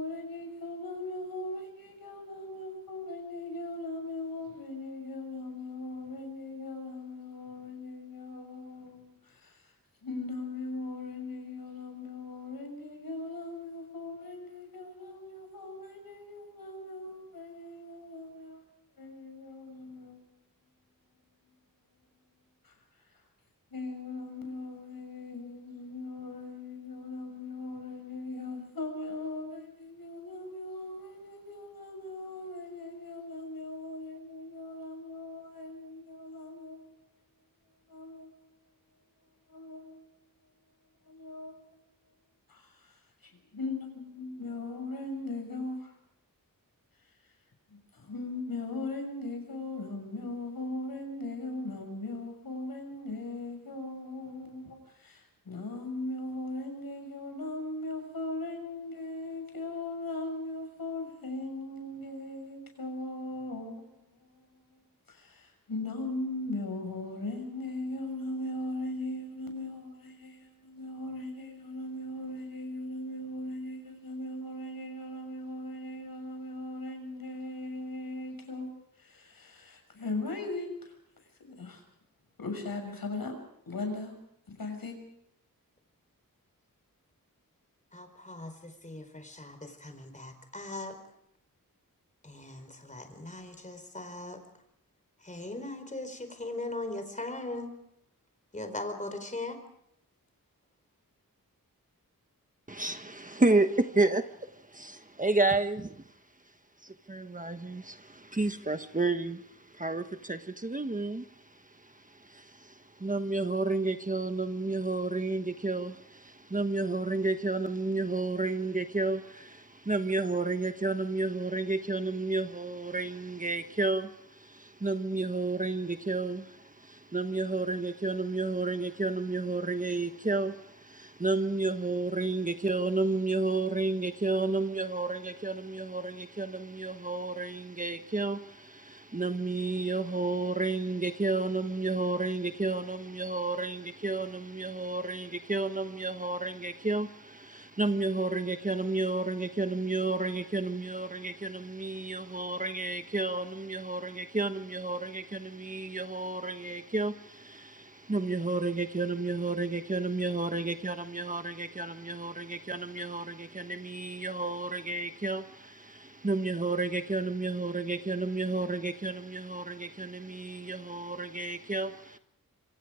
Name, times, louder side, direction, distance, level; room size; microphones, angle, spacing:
voice 1, 0.0-9.6 10.0-18.6 19.0-20.2 22.6-22.8 23.7-36.9 37.9-38.3 39.5-40.0 41.1-41.6 42.5-45.9 47.7-64.5 65.1-78.7 79.0-80.9 81.4-81.8 82.4-83.4 83.7-84.1 84.5-85.0, left 2 dB, 90° left, 6.7 m, -39 dB
voice 2, 87.9-90.9 92.2-94.4 95.2-97.7 98.5-99.6, left 2 dB, 20° left, 4.5 m, -39 dB
voice 3, 102.7-106.0 106.8-172.2, right 3 dB, 25° right, 1.2 m, -31 dB
26.5 x 26.0 x 5.1 m
wide cardioid pair, 95°, 35 cm